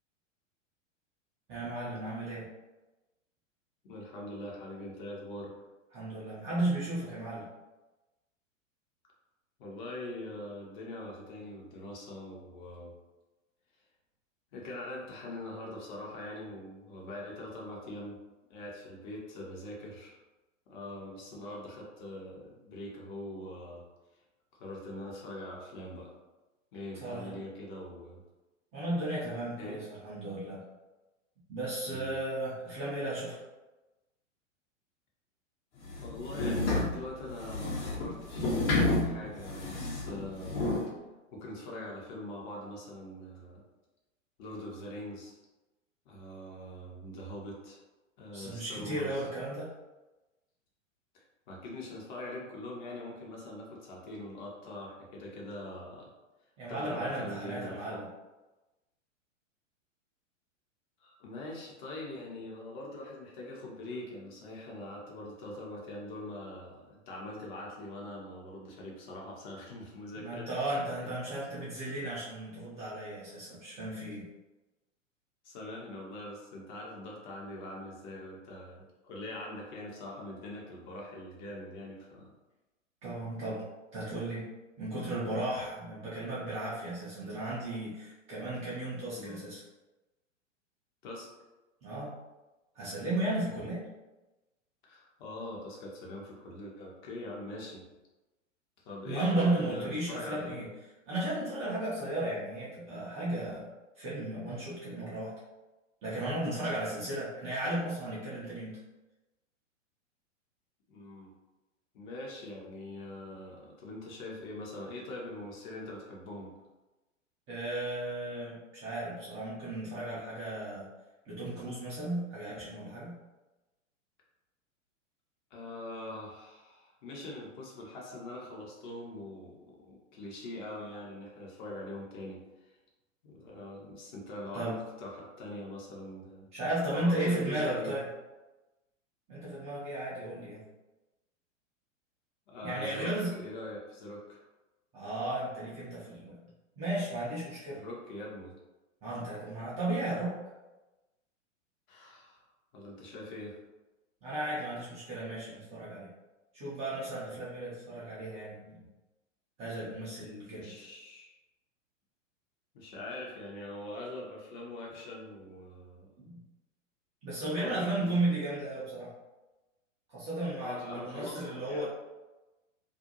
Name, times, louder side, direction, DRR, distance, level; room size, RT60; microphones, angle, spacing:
voice 1, 1.5-2.5 5.9-7.5 26.9-27.4 28.7-30.6 31.5-33.4 48.3-49.7 56.6-58.1 70.2-74.3 83.0-83.6 83.9-84.5 84.8-89.6 91.8-92.1 92.7-93.9 99.0-100.7 101.1-103.7 104.0-105.3 106.0-108.8 117.5-120.9 121.3-123.2 134.5-134.8 136.5-138.1 139.3-140.6 142.6-143.3 144.9-146.4 146.8-147.8 149.0-150.4 154.2-156.1 156.5-158.8 159.6-160.7 166.2-166.4 167.2-169.1 170.1-171.8, right 1 dB, 15° right, -8 dB, 0.4 m, -35 dB
voice 2, 3.8-5.5 9.6-12.9 14.5-18.2 18.5-20.2 20.7-23.8 24.5-26.1 26.7-28.2 29.6-29.8 31.9-32.1 36.0-40.7 41.3-43.6 44.4-45.4 46.1-47.8 48.2-49.3 51.5-56.1 56.7-58.0 61.0-70.5 75.4-82.3 89.2-89.4 91.0-91.3 94.8-97.9 98.9-100.7 110.9-111.3 111.9-116.5 125.5-132.7 133.2-136.5 136.9-137.9 142.5-144.4 147.7-148.5 151.9-152.4 152.7-153.6 160.5-161.3 162.7-166.1 167.6-168.2 170.6-171.8, left 1 dB, 35° left, -2 dB, 0.7 m, -43 dB
sound 1, 35.8-40.9, left 2 dB, 60° left, 0.9 m, -31 dB
2.4 x 2.1 x 2.8 m, 1.1 s
figure-of-eight pair, 105°, 39 cm